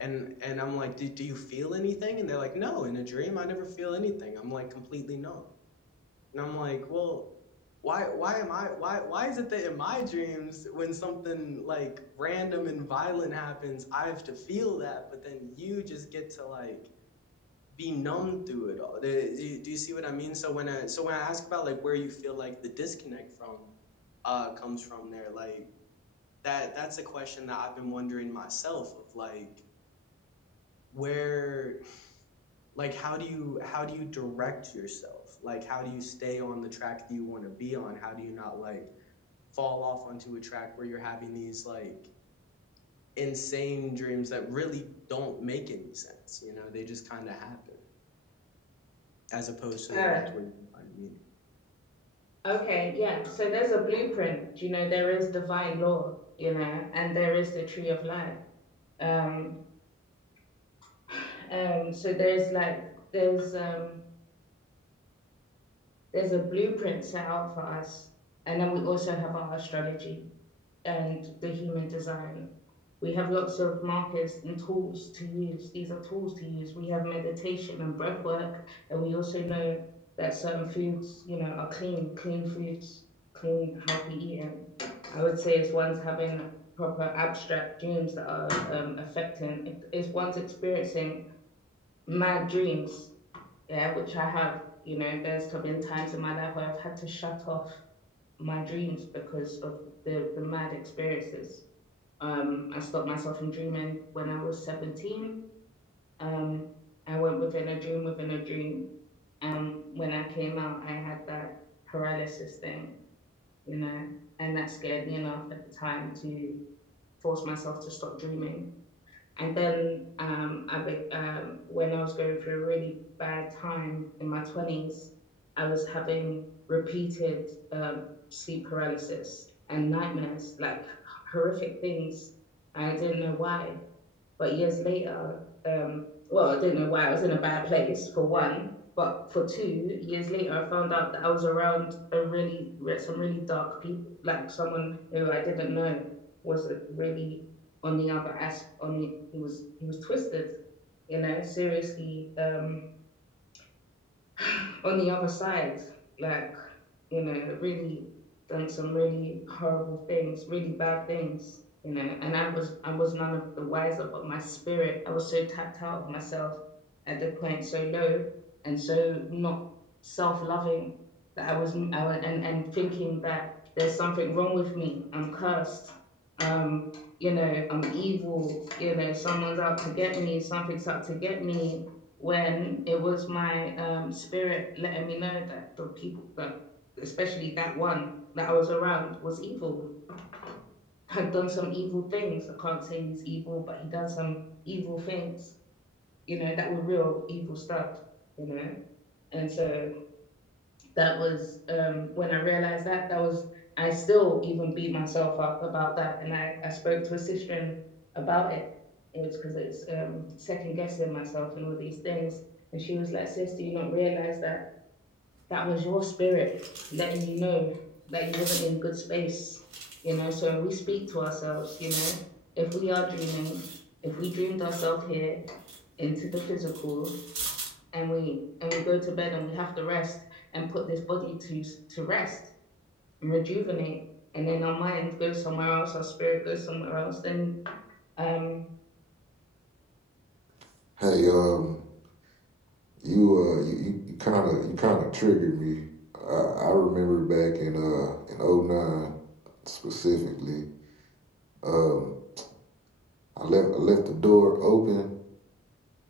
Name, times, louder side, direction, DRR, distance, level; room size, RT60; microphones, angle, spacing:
voice 1, 0.0-5.4 6.3-7.2 7.8-16.8 17.8-23.8 24.2-25.7 26.4-29.5 30.9-32.1 32.7-38.8 39.5-41.9 43.2-47.8 49.3-51.2, left 4 dB, 85° left, 9 dB, 0.3 m, -34 dB
voice 2, 49.9-50.3 52.4-56.1 56.4-58.4 59.0-59.6 61.1-62.8 63.1-64.0 66.1-68.1 68.5-70.2 70.8-72.5 73.0-79.8 80.2-83.0 83.3-86.5 86.8-91.2 92.1-93.1 93.3-93.4 93.7-94.6 94.8-97.8 98.4-99.8 100.1-101.6 102.2-105.4 106.2-106.7 107.1-108.8 109.4-111.5 111.9-112.9 113.7-114.1 114.4-115.4 115.7-116.6 117.2-118.6 119.4-125.1 125.6-127.4 127.7-128.0 128.3-129.4 129.7-132.3 132.7-133.8 134.4-135.4 135.6-136.0 136.3-138.7 139.0-146.1 146.4-147.4 147.8-150.5 151.1-152.8 154.4-156.8 157.1-158.1 158.5-161.6 161.8-166.6 167.1-168.2 168.6-169.6 170.0-170.9 171.4-173.5 173.8-176.0 176.4-181.8 182.2-186.6 187.0-190.6 191.1-194.4 194.7-195.3 196.3-197.9 198.4-198.8 199.3-200.0 201.0-203.4 203.8-207.8 208.1-208.7 209.1-212.3 212.7-214.6 215.5-216.6 216.9-217.8 218.1-219.6 220.0-222.2 222.6-223.7 224.0-225.6 226.0-227.1 227.9-232.4 233.2-234.0 234.3-237.8 238.2-238.7, left 1 dB, 25° left, 1 dB, 0.5 m, -31 dB
Tape Measure, 215.4-215.5 216.0-217.4 217.7-218.7 219.6-220.5 221.1-222.2 222.7-225.0 225.4-227.8 229.2-229.4, right 3 dB, 85° right, 0.9 m, -39 dB
voice 3, 241.0-241.8 243.0-245.8 246.1-249.1 249.7-250.6 251.6-252.1 253.4-255.1, right 1 dB, 30° right, 4 dB, 0.3 m, -24 dB
3.2 x 2.5 x 2.5 m, 0.73 s
head